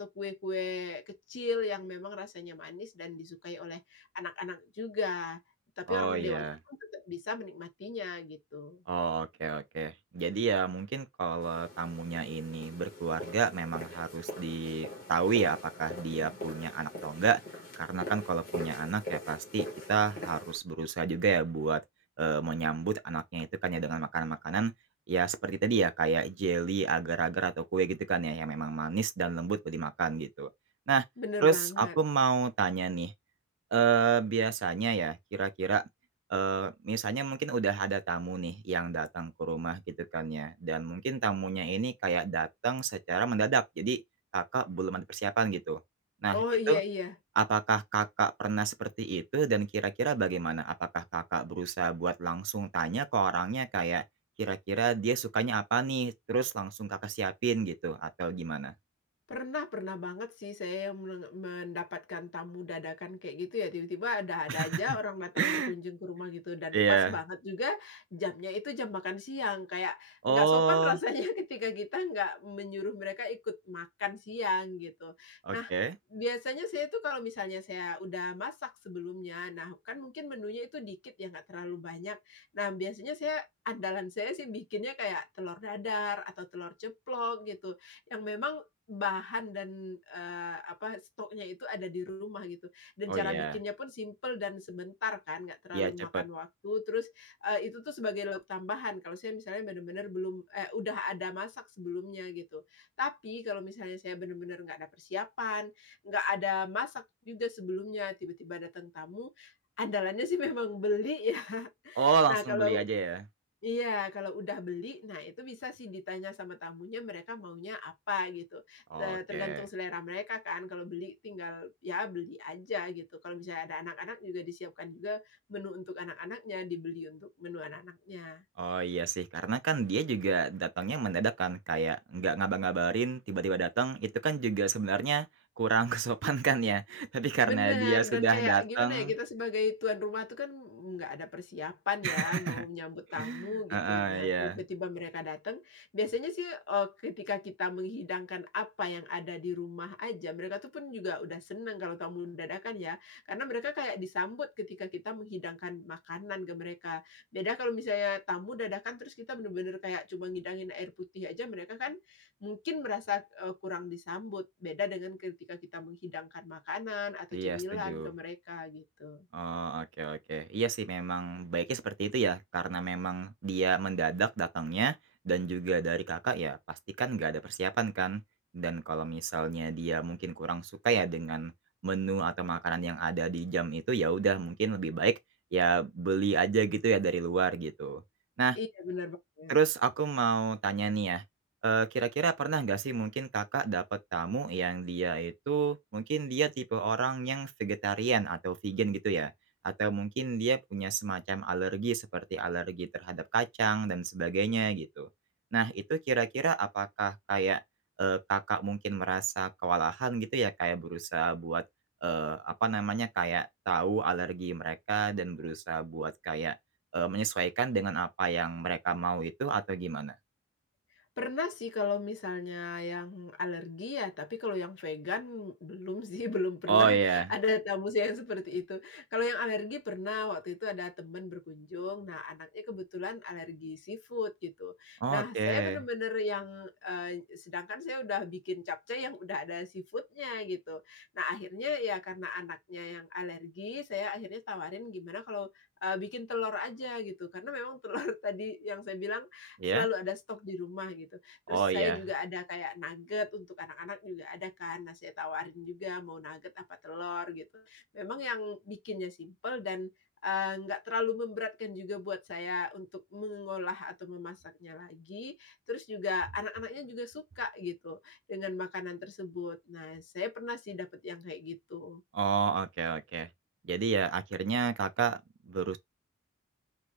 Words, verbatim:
atau kue-kue kecil yang memang rasanya manis dan disukai oleh anak-anak juga. Tapi Oh, orang dewasa iya. pun tetap bisa menikmatinya gitu. Oke oke. Jadi ya mungkin kalau tamunya ini berkeluarga memang harus diketahui ya apakah dia punya anak atau enggak. Karena kan kalau punya anak ya pasti kita harus berusaha juga ya buat, eee, menyambut anaknya itu kan ya dengan makanan-makanan, ya seperti tadi ya kayak jelly, agar-agar, atau kue gitu kan ya yang memang manis dan lembut buat dimakan gitu. Nah, Bener terus banget. aku mau tanya nih, eee, biasanya ya kira-kira, eee, misalnya mungkin udah ada tamu nih yang datang ke rumah gitu kan ya, dan mungkin tamunya ini kayak datang secara mendadak, jadi Kakak belum ada persiapan gitu. Nah Oh, itu, iya iya. apakah Kakak pernah seperti itu dan kira-kira bagaimana? Apakah Kakak berusaha buat langsung tanya ke orangnya kayak, kira-kira dia sukanya apa nih? Terus langsung Kakak siapin gitu atau gimana? Pernah pernah banget sih saya yang menge mendapatkan tamu dadakan kayak gitu ya, tiba-tiba ada-ada aja orang datang berkunjung ke rumah gitu dan pas Iya. banget juga jamnya itu jam makan siang, kayak nggak sopan Oh. rasanya ketika kita nggak menyuruh mereka ikut makan siang gitu. Nah, Oke. biasanya saya tuh kalau misalnya saya udah masak sebelumnya, nah kan mungkin menunya itu dikit ya, nggak terlalu banyak. Nah, biasanya saya andalan saya sih bikinnya kayak telur dadar atau telur ceplok gitu, yang memang bahan dan, eee, apa, stoknya itu ada di rumah gitu. Dan Oh, cara iya. bikinnya pun simpel dan sebentar kan, nggak Iya, terlalu cepet. makan waktu. Terus, eee, itu tuh sebagai lauk tambahan kalau saya misalnya bener-bener belum eh, udah ada masak sebelumnya gitu. Tapi kalau misalnya saya bener-bener nggak ada persiapan, nggak ada masak juga sebelumnya, tiba-tiba datang tamu, andalannya sih memang beli ya. Oh, Nah, langsung beli kalau aja ya? iya, kalau udah beli, nah itu bisa sih ditanya sama tamunya mereka maunya apa gitu. Te tergantung Oke. selera mereka kan, kalau beli tinggal ya beli aja gitu. Kalau misalnya ada anak-anak juga disiapkan juga menu untuk anak-anaknya, dibeli untuk menu anak-anaknya. Oh, iya sih, karena kan dia juga datangnya mendadak kan, kayak nggak ngaba-ngabarin, tiba-tiba datang, itu kan juga sebenarnya kurang kesopan kan ya. Tapi karena dia Bener, dan sudah kayak datang gimana ya, kita sebagai tuan rumah tuh kan nggak ada persiapan ya, mau menyambut tamu gitu. Heeh, Nah, iya. tiba-tiba mereka datang, biasanya sih, eee, ketika kita menghidangkan apa yang ada di rumah aja, mereka tuh pun juga udah seneng kalau tamu dadakan ya. Karena mereka kayak disambut ketika kita menghidangkan makanan ke mereka. Beda kalau misalnya tamu dadakan terus kita bener-bener kayak cuma ngidangin air putih aja, mereka kan mungkin merasa, eee, kurang disambut. Beda dengan ketika kita menghidangkan makanan atau Iya, cemilan ke setuju. mereka gitu. Oh, oke oke. Iya sih memang baiknya seperti itu ya, karena memang dia mendadak datangnya dan juga dari Kakak ya pasti kan nggak ada persiapan kan. Dan kalau misalnya dia mungkin kurang suka ya dengan menu atau makanan yang ada di jam itu, ya udah mungkin lebih baik ya beli aja gitu ya dari luar gitu. Nah, Iya, bener banget. terus aku mau tanya nih ya, eee, kira-kira pernah nggak sih mungkin Kakak dapat tamu yang dia itu mungkin dia tipe orang yang vegetarian atau vegan gitu ya, atau mungkin dia punya semacam alergi seperti alergi terhadap kacang dan sebagainya gitu. Nah itu kira-kira apakah kayak, eee, Kakak mungkin merasa kewalahan gitu ya kayak berusaha buat, eee, apa namanya, kayak tahu alergi mereka dan berusaha buat kayak, eee, menyesuaikan dengan apa yang mereka mau itu atau gimana? Pernah sih kalau misalnya yang alergi ya, tapi kalau yang vegan belum sih, belum Oh pernah iya. ada tamu saya yang seperti itu. Kalau yang alergi pernah, waktu itu ada temen berkunjung, nah anaknya kebetulan alergi seafood gitu. Nah, saya Oke. bener-bener yang, eee, sedangkan saya udah bikin capcay yang udah ada seafood-nya gitu. Nah, akhirnya ya karena anaknya yang alergi, saya akhirnya tawarin gimana kalau, eee, bikin telur aja gitu, karena memang telur tadi yang saya bilang Iya? selalu ada stok di rumah gitu. Terus Oh saya iya. juga ada kayak nugget untuk anak-anak juga ada kan. Nah, saya tawarin juga mau nugget apa telur gitu. Memang yang bikinnya simpel dan, eee, nggak terlalu memberatkan juga buat saya untuk mengolah atau memasaknya lagi. Terus juga anak-anaknya juga suka gitu dengan makanan tersebut. Nah, saya pernah sih dapet yang kayak gitu. Oh, oke oke. Jadi ya akhirnya Kakak berus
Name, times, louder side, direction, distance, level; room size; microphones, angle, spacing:
voice 1, 0.0-5.4 5.8-8.8 31.2-31.9 46.3-47.1 59.3-75.7 76.1-109.5 109.8-112.8 113.6-125.2 125.5-128.4 137.4-169.3 188.6-189.5 221.2-245.5 245.8-259.9 260.2-272.0, left 4 dB, 65° left, 0.6 m, -36 dB
voice 2, 5.9-6.6 8.9-17.4 17.8-21.8 22.2-24.7 25.1-30.5 30.9-31.0 31.4-33.1 33.7-35.8 36.3-44.0 44.3-45.8 46.2-46.4 46.7-46.8 47.4-54.0 54.4-58.7 64.5-65.0 65.4-65.7 66.7-67.1 70.2-71.0 75.4-76.0 93.1-93.6 95.7-96.2 112.0-113.2 118.9-119.7 128.6-135.3 135.6-139.1 142.0-142.6 143.1-144.6 167.3-168.1 169.3-175.0 175.2-178.2 178.5-181.5 181.8-185.2 185.5-188.0 188.4-188.6 189.5-191.2 191.6-199.3 199.6-205.1 205.5-207.6 208.0-211.6 212.0-216.5 216.9-220.1 226.7-227.3 235.0-235.8 249.6-249.9 251.5-252.0 272.1-273.3 273.6-275.2 275.5-275.8, right 5 dB, 70° right, 0.5 m, -30 dB
sound 1, 11.4-20.6, left 1 dB, 45° left, 1.4 m, -43 dB
3.2 x 2.5 x 3.0 m
head